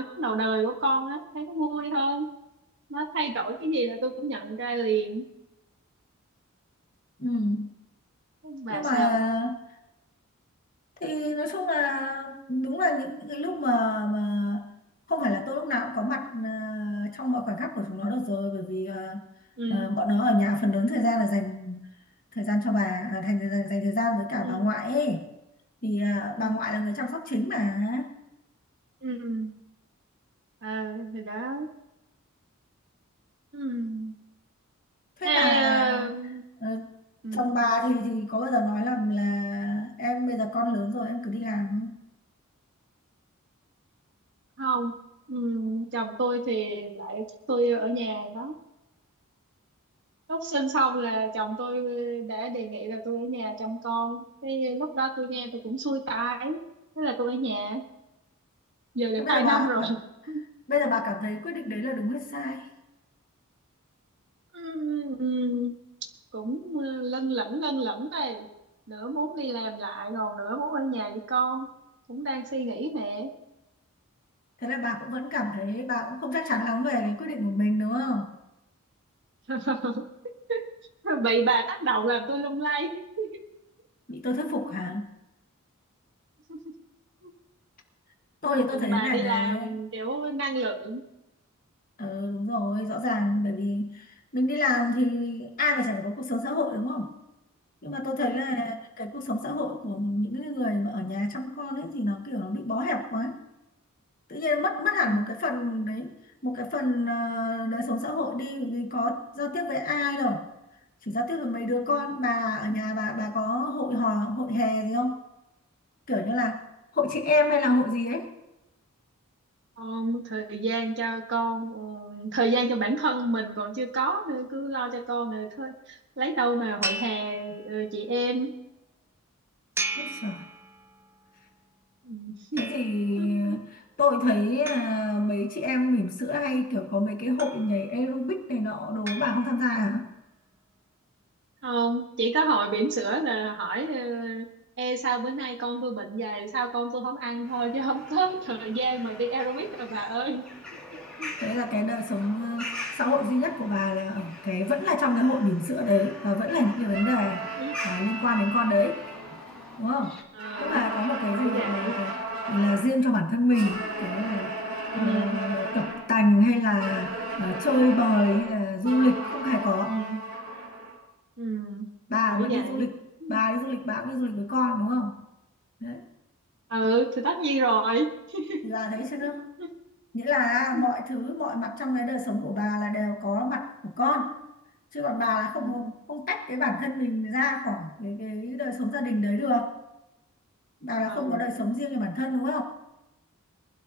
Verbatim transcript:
đầu đời của con á, thấy nó vui hơn, nó thay đổi cái gì là tôi cũng nhận ra liền. Ừ. Bà nhưng sao? Mà thì nói chung là đúng là những cái lúc mà mà không phải là tôi lúc nào cũng có mặt uh, trong mọi khoảnh khắc của chúng nó được rồi, bởi vì uh, ừ. uh, bọn nó ở nhà phần lớn thời gian là dành thời gian cho bà, uh, thành dành, dành thời gian với cả ừ. bà ngoại ấy, thì uh, bà ngoại là người chăm sóc chính mà. Ừ. À, thì đó. Ừ. Thế là uh, chồng bà thì thì có bao giờ nói là là em bây giờ con lớn rồi em cứ đi làm không? Không, ừ, chồng tôi thì lại tôi ở nhà đó. Lúc sinh xong là chồng tôi đã đề nghị là tôi ở nhà chăm con. Thế lúc đó tôi nghe tôi cũng xui tai, thế là tôi ở nhà. Giờ được hai năm rồi. Bây giờ bà cảm thấy quyết định đấy là đúng hay sai? Ừ, ừ, cũng lân lẫn lân lẫn đây. Nửa muốn đi làm lại, rồi nửa muốn ở nhà với con. Cũng đang suy nghĩ nè. Thế là bà cũng vẫn cảm thấy bà cũng không chắc chắn lắm về cái quyết định của mình đúng không? Bị bà tác động làm tôi lung lay. Bị tôi thuyết phục hả? Tôi thì tôi thấy bà đi làm kiểu năng lượng. Ừ đúng rồi, rõ ràng bởi vì mình đi làm thì ai mà chẳng có cuộc sống xã hội đúng không? Nhưng mà tôi thấy là cái cuộc sống xã hội của những người mà ở nhà chăm con ấy thì nó kiểu nó bị bó hẹp quá. Tự nhiên mất mất hẳn một cái phần đấy, một cái phần uh, đời sống xã hội đi, vì có giao tiếp với ai đâu, chỉ giao tiếp với mấy đứa con. Bà ở nhà bà bà có hội hò hội hè gì không, kiểu như là hội chị em hay là hội gì ấy? Um, thời gian cho con, thời gian cho bản thân mình còn chưa có nữa, cứ lo cho con rồi thôi, lấy đâu mà hội hè rồi chị em. Thế thì tôi thấy uh, mấy chị em bỉm sữa hay kiểu có mấy cái hội nhảy aerobic này nọ đồ, bà không tham gia hả? Không, chỉ có hội bỉm sữa là hỏi uh, ê sao bữa nay con tôi bệnh dài, sao con tôi không ăn thôi, chứ không có thời gian mà đi aerobic rồi bà ơi. Thế là cái đời sống uh, xã hội duy nhất của bà là ở cái vẫn là trong cái hội bỉm sữa đấy, và vẫn là những cái vấn đề uh, liên quan đến con đấy, đúng không? À, tức là có một cái gì là là riêng cho bản thân mình, kiểu là uh, tập tành hay là uh, chơi bời hay là du lịch không hề có. Ừ. Bà mới đi du lịch, bà đi du lịch bà cũng đi du lịch với con đúng không? Đấy. Ừ thì tất nhiên rồi. Là đấy chứ đâu. Nghĩa là mọi thứ mọi mặt trong cái đời sống của bà là đều có mặt của con, chứ còn bà là không không tách cái bản thân mình ra khỏi cái, cái đời sống gia đình đấy được. Bà là không có đời sống riêng về bản thân đúng không?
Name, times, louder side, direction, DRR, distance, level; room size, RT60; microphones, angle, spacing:
voice 1, 0.0-2.3 2.9-5.2 8.4-9.1 19.6-19.9 24.4-24.6 26.4-26.5 29.0-29.5 30.6-31.7 33.5-34.1 35.2-36.4 37.2-37.5 44.6-44.9 45.3-48.5 50.3-56.6 57.0-57.8 58.9-60.0 60.3-60.4 64.5-65.7 66.3-68.4 68.9-71.7 72.1-73.3 79.5-80.0 80.5-80.6 81.0-83.4 86.5-86.6 87.2-87.3 88.7-91.0 98.5-98.6 105.0-105.3 111.7-111.8 119.8-128.5 132.0-132.6 133.1-133.6 139.8-139.9 141.6-144.5 144.8-150.4 151.2-151.3 157.6-157.8 160.3-160.8 161.3-161.9 164.9-165.4 169.9-170.2 171.4-171.9 172.3-172.8 173.2-173.4 176.7-178.6 179.2-179.3 179.6-179.7 180.7-180.9 185.5-185.9 191.1-191.5, right 3 dB, 55° right, 4 dB, 1.5 m, -29 dB
voice 2, 7.2-7.7 8.7-9.6 11.0-14.7 15.1-19.3 19.7-21.9 22.4-25.2 25.8-28.1 35.2-36.1 36.6-36.9 37.3-41.9 59.2-59.9 60.7-62.7 74.6-78.3 84.1-85.1 88.4-89.7 92.0-94.1 94.3-97.2 97.8-103.4 104.3-106.1 106.4-110.5 111.0-115.2 116.1-116.6 116.9-118.3 130.0-130.5 132.6-140.1 151.4-157.4 157.8-159.0 159.8-160.2 160.6-162.1 162.5-169.9 172.1-172.9 173.3-175.2 175.8-176.0 178.6-179.5 180.1-184.4 184.9-189.7 190.8-192.6, left 2 dB, 40° left, 3 dB, 1.7 m, -27 dB
sound 1, 126.8-128.0 129.8-131.0 132.6-133.3 134.7-135.8 137.4-138.1 139.1-139.9, right 2 dB, 10° right, 0.5 m, -36 dB
sound 2, 147.4-160.2, left 1 dB, 5° left, 2.5 m, -42 dB
sound 3, 156.9-160.0 160.4-163.0 163.5-166.1 166.8-171.0, right 2 dB, 75° right, 4.2 m, -34 dB
22.5 x 12.0 x 2.9 m, 0.91 s
head